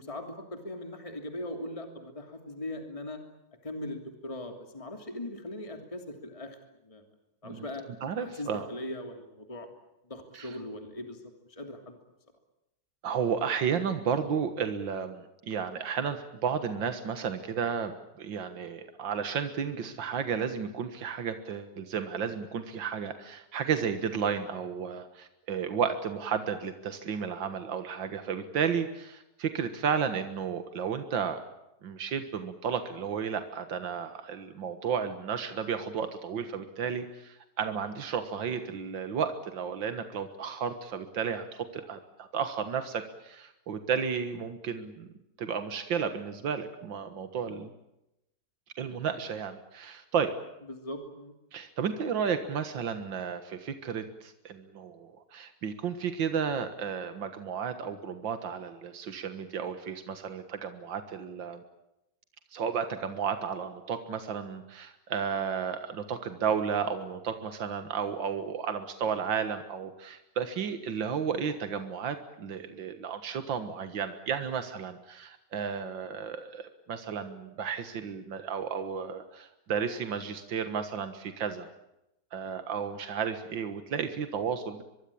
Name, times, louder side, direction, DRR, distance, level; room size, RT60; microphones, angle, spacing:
voice 1, 0.0-3.2 3.6-6.6 6.8-7.0 7.4-7.8 8.1-9.7 10.1-12.0 50.7-51.3, left 1 dB, 15° left, 4 dB, 3.0 m, -40 dB
voice 2, 8.0-8.7 10.3-10.5 13.0-31.4 31.8-45.1 45.4-47.7 48.8-50.4 51.5-61.6 62.5-81.7 82.3-84.8, right 7 dB, 85° right, 8 dB, 2.2 m, -33 dB
24.0 x 23.5 x 8.7 m, 0.88 s
omnidirectional pair, 2.0 m